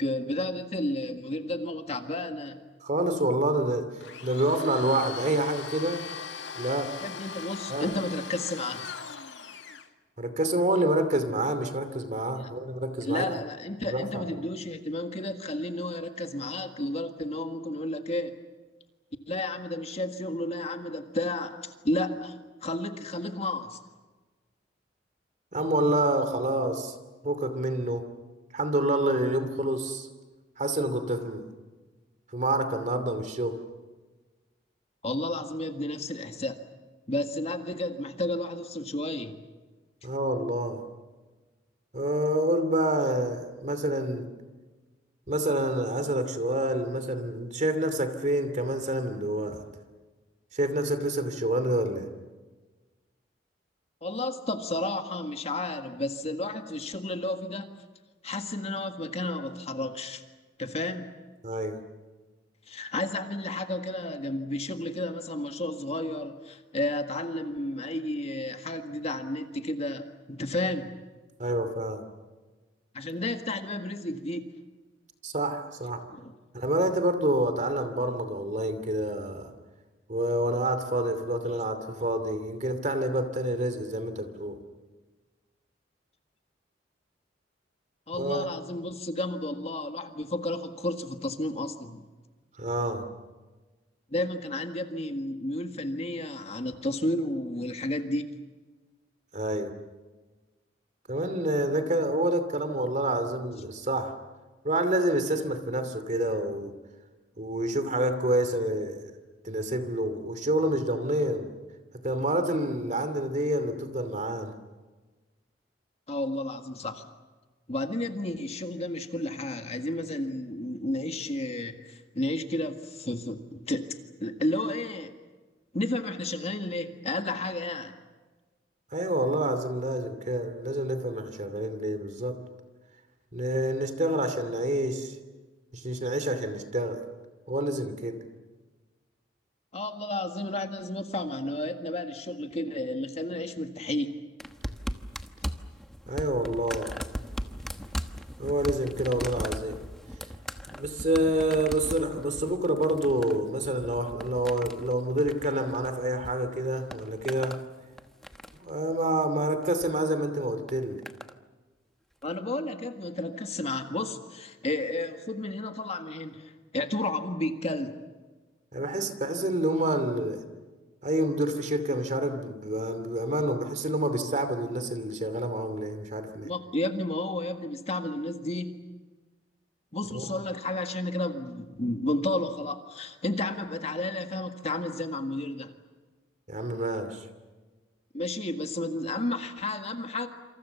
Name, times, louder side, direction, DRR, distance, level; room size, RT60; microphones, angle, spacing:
voice 1, 0.0-2.6 7.0-8.9 12.4-12.5 13.1-18.3 19.3-22.4 22.6-23.8 35.0-36.7 37.1-39.4 54.0-57.8 58.2-60.2 60.6-61.1 62.7-71.0 72.9-74.5 76.1-76.3 88.1-92.0 94.1-98.3 116.1-117.0 117.7-125.1 125.7-128.0 139.7-144.1 162.2-168.0 176.4-178.7 179.9-185.7 188.1-190.3, left 1 dB, 35° left, 7 dB, 1.7 m, -32 dB
voice 2, 2.8-3.9 4.2-6.1 6.5-6.9 7.7-7.9 10.2-13.4 13.9-14.4 25.5-26.9 27.2-28.0 28.5-30.1 30.6-31.4 32.3-33.6 40.0-40.8 41.9-44.3 45.3-49.6 50.5-52.1 61.4-61.8 71.4-72.0 75.2-76.0 76.5-79.5 80.1-84.6 88.1-88.5 92.6-93.0 99.3-99.7 101.1-104.1 104.6-106.7 107.4-109.0 109.4-111.5 112.0-114.5 128.9-132.4 133.3-135.2 135.7-137.0 137.5-138.2 146.1-146.9 148.4-149.8 150.7-157.6 158.6-161.0 168.7-170.4 171.0-176.5 180.1-180.2 186.5-187.2, right 1 dB, 40° right, 9 dB, 2.7 m, -28 dB
Domestic sounds home sounds, 4.0-9.9, left 6 dB, 90° left, 1.8 m, -40 dB
sound 1, 144.4-156.3 156.6-157.6 158.0-158.7 159.6-159.9 160.7-161.3 162.2-162.3, equal, ahead, 1.1 m, -38 dB
27.5 x 27.0 x 7.1 m, 1.3 s
head